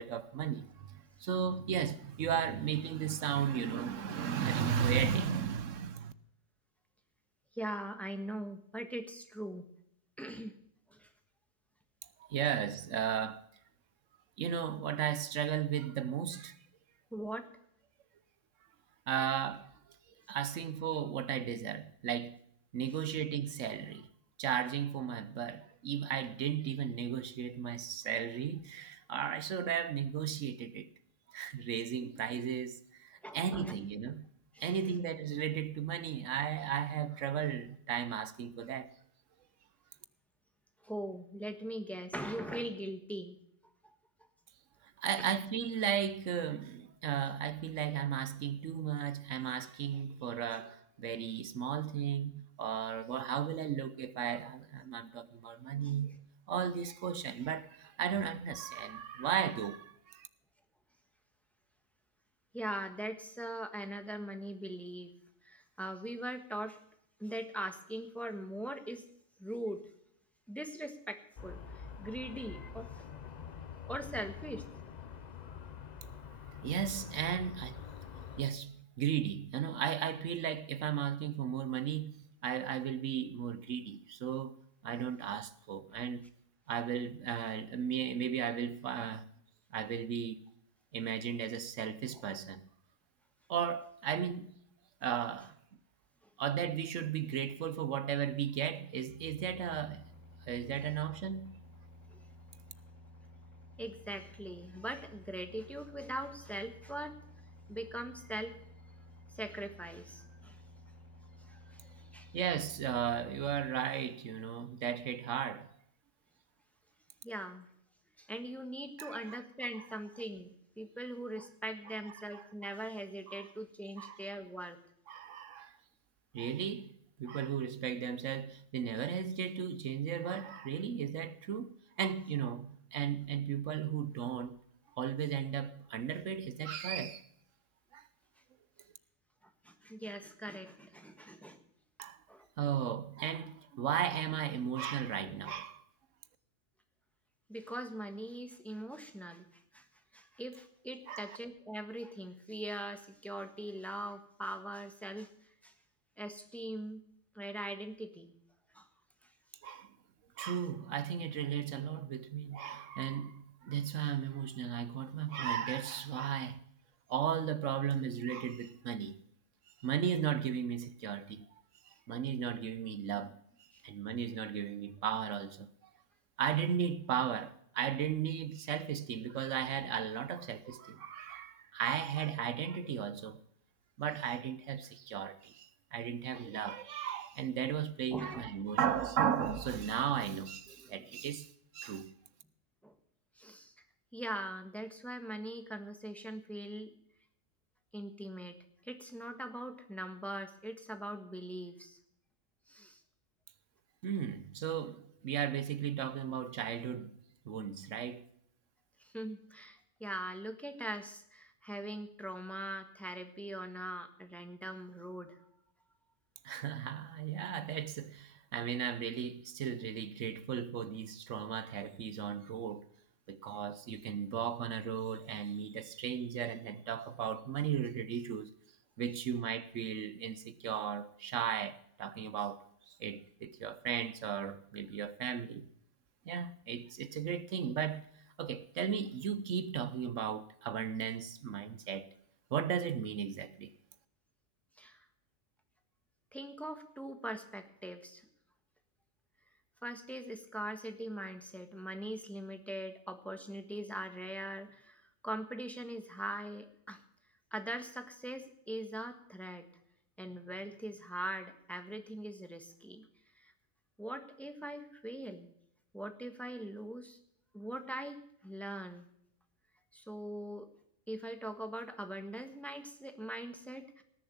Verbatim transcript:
of money. So yes, you are making this sound, you know, very poetic. Yeah, I know, but it's true. Yes, uh, you know what I struggle with the most? What? Uh, Asking for what I deserve, like negotiating salary, charging for my work. If I didn't even negotiate my salary, I should have negotiated it, raising prices, anything, you know, anything that is related to money. I I have trouble time asking for that. Oh, let me guess. You feel guilty. I, I feel like um, uh, I feel like I'm asking too much. I'm asking for a very small thing, or well, how will I look if I I'm, I'm talking about money? All these questions, but I don't understand why though. Yeah, that's uh, another money belief. Uh, we were taught that asking for more is rude, disrespectful, greedy, or, or selfish. Yes, and I, yes, greedy. You know, I, I feel like if I'm asking for more money, I, I will be more greedy. So I don't ask for, and I will uh, may, maybe I will uh, I will be imagined as a selfish person, or I mean, uh, or that we should be grateful for whatever we get. Is is that a is that an option? Exactly. But gratitude without self worth becomes self sacrifice. Yes, uh, you are right. You know that hit hard. Yeah. And you need to understand something. People who respect themselves never hesitate to change their worth. Really? People who respect themselves, they never hesitate to change their word. Really? Is that true? And you know, and and people who don't always end up underpaid. Is that correct? Yes, correct. Oh, and why am I emotional right now? Because money is emotional. If it touches everything fear, security, love, power, self esteem, and identity. True. I think it relates a lot with me, and that's why I'm emotional. I got my point. That's why all the problem is related with money. Money is not giving me security. Money is not giving me love, and money is not giving me power also. I didn't need power. I didn't need self esteem because I had a lot of self esteem. I had identity also, but I didn't have security. I didn't have love, and that was playing with my emotions. So now I know that it is true. Yeah, that's why money conversation feel intimate. It's not about numbers, it's about beliefs. Hmm. So we are basically talking about childhood wounds, right? Yeah, look at us having trauma therapy on a random road. Yeah, that's. I mean, I'm really still really grateful for these trauma therapies on road because you can walk on a road and meet a stranger and then talk about money related issues which you might feel insecure, shy talking about it with your friends or maybe your family. Yeah, it's it's a great thing. But okay, tell me, you keep talking about abundance mindset. What does it mean exactly? Think of two perspectives. First is scarcity mindset. Money is limited, opportunities are rare, competition is high, other success is a threat, and wealth is hard, everything is risky. What if I fail? What if I lose what I learn? So, if I talk about abundance mindset, mindset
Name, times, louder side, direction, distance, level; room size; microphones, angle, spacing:
voice 1, 0.0-6.1 12.2-13.4 14.4-16.6 19.1-19.8 20.3-22.4 22.7-24.1 24.4-30.9 31.3-34.3 34.6-38.9 44.8-60.3 76.5-77.8 78.4-84.6 84.8-86.3 86.7-89.3 89.7-90.4 90.9-92.7 93.5-94.6 95.0-95.5 96.4-100.1 100.4-101.6 112.3-115.7 119.0-119.4 122.1-122.4 123.3-123.4 124.0-124.2 125.1-125.8 126.3-126.9 127.2-134.6 134.9-137.3 137.9-138.1 142.0-142.2 142.6-145.8 151.1-151.4 159.6-160.0 160.4-166.6 167.1-169.2 169.8-171.5 172.1-173.4 173.8-175.7 176.4-183.4 184.0-192.1 204.0-207.2 207.4-208.3 216.4-222.9 223.3-228.5 229.0-235.6 236.2-238.1 238.4-242.1 242.5-243.7, right 9 dB, 75° right, 1.1 m, -35 dB
voice 2, 7.5-9.7 10.2-10.6 10.9-11.1 17.1-17.5 32.0-32.1 33.2-33.8 34.5-34.7 40.8-43.4 43.8-43.9 55.8-56.1 62.5-65.1 65.4-66.8 67.2-69.0 69.4-69.9 70.5-73.0 73.9-74.6 92.1-92.2 102.1-102.2 103.8-107.1 107.7-108.6 109.3-110.6 111.4-112.4 117.2-117.7 118.2-124.8 139.4-141.6 142.3-142.5 145.2-145.3 147.5-149.8 150.1-155.3 155.6-155.7 156.2-157.0 157.3-158.3 158.7-158.9 159.2-159.3 188.1-188.4 190.8-191.2 192.8-192.9 193.3-193.7 194.1-196.9 197.9-202.0 202.7-203.0 209.0-215.5 244.8-245.0 246.3-248.2 249.8-257.0 257.5-259.7 260.2-263.0 263.3-263.5 264.0-265.5 265.9-267.2 267.5-269.1 269.9-270.7 271.1-274.0, right 1 dB, ahead, 1.3 m, -42 dB
sound 1, 71.4-78.5, left 7 dB, 45° left, 0.6 m, -46 dB
sound 2, 99.1-113.6, left 1 dB, 90° left, 8.4 m, -55 dB
18.5 x 7.0 x 7.1 m
omnidirectional pair, 1.3 m